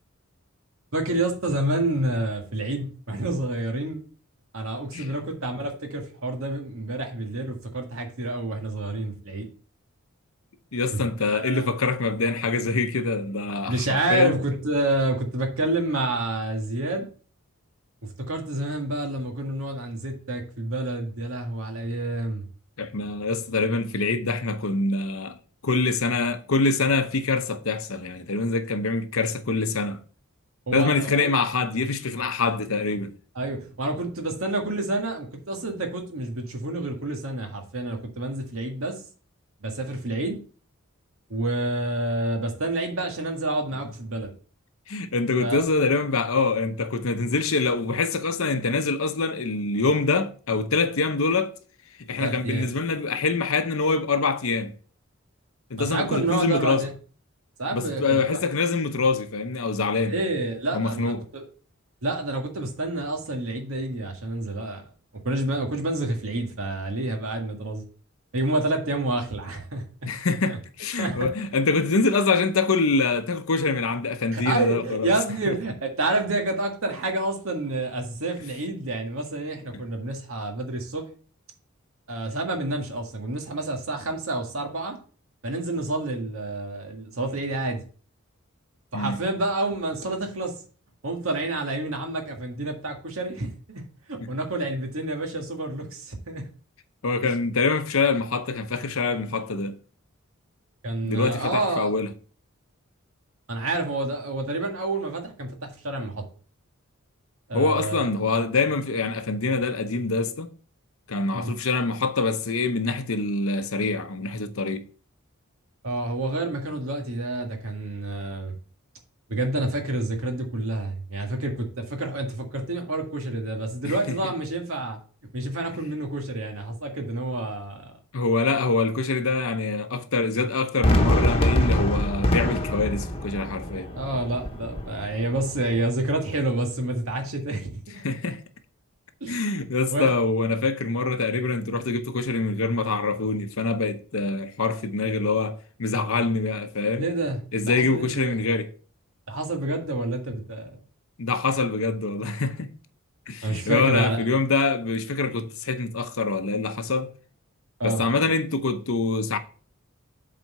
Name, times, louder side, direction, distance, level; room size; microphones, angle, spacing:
voice 1, 0.9-4.0 4.5-9.5 10.9-11.0 11.3-11.6 13.7-17.1 18.0-22.5 30.7-31.3 33.4-39.0 39.6-40.4 41.3-44.3 45.4-45.6 52.2-52.7 55.8-56.9 57.6-58.4 60.1-61.5 62.0-64.9 65.2-67.8 68.3-70.1 71.0-71.3 74.3-81.1 82.1-85.0 85.4-87.8 88.9-90.6 91.0-96.5 97.2-97.3 100.8-101.9 103.5-106.3 107.5-108.1 111.3-111.5 115.8-118.5 119.3-125.0 125.3-127.9 134.0-138.0 139.2-139.4 139.9-140.1 147.0-147.4 147.6-148.4 149.3-150.8 153.4-154.2 157.8-158.0, right 2 dB, 75° right, 1.8 m, -28 dB
voice 2, 10.7-14.3 22.8-25.4 25.6-30.0 30.7-33.1 44.9-51.5 52.1-54.7 55.7-56.9 57.7-60.1 60.7-61.2 70.1-75.1 75.5-75.6 88.9-89.2 94.2-94.3 97.0-99.8 101.0-102.1 107.5-110.5 111.1-114.8 123.8-124.3 128.1-133.9 138.0-138.4 139.3-147.1 147.5-148.7 151.2-152.7 153.3-157.1 157.8-159.4, left 3 dB, 75° left, 0.8 m, -25 dB
Fireworks, 130.8-135.9, left 1 dB, 30° left, 1.1 m, -24 dB
7.6 x 4.2 x 5.4 m
head